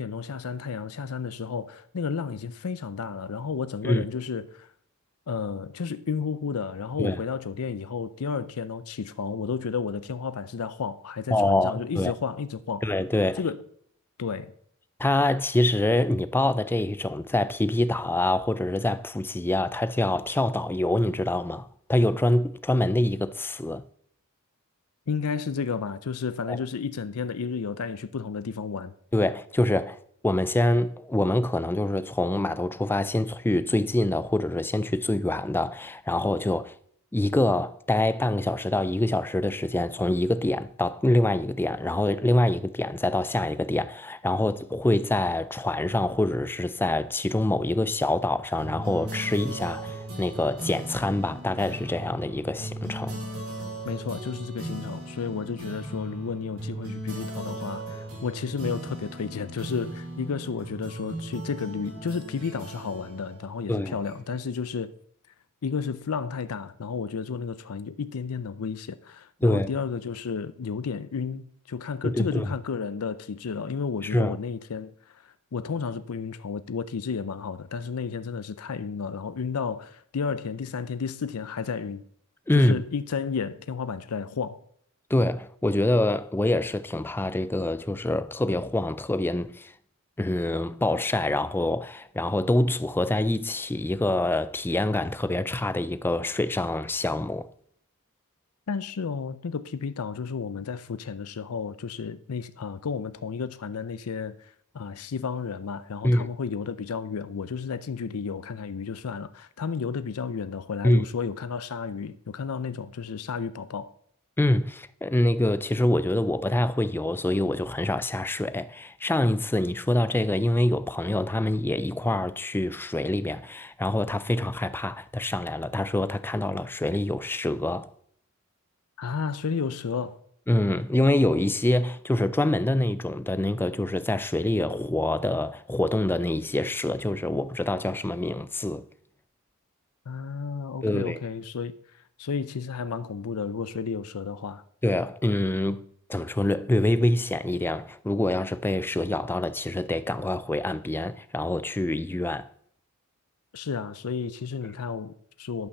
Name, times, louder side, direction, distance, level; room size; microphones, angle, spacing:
voice 1, 0.0-4.7 5.3-12.9 13.4-13.6 14.2-14.5 25.1-28.9 53.8-64.9 65.6-82.0 82.5-84.6 98.7-113.9 129.0-130.2 140.1-141.8 142.2-144.6 153.5-155.7, left 5 dB, 85° left, 0.5 m, -32 dB
voice 2, 11.3-12.1 12.8-13.4 15.0-23.8 26.5-26.6 29.1-36.7 37.1-53.2 63.7-64.0 69.4-69.7 72.0-72.5 74.0-74.4 82.5-82.8 85.1-89.7 90.2-97.5 106.0-106.3 110.8-111.1 114.4-127.9 130.5-138.9 140.8-141.2 144.8-152.5, left 1 dB, 10° left, 0.3 m, -25 dB
sound 1, 48.6-64.5, right 1 dB, 85° right, 4.0 m, -37 dB
11.5 x 5.6 x 6.5 m
head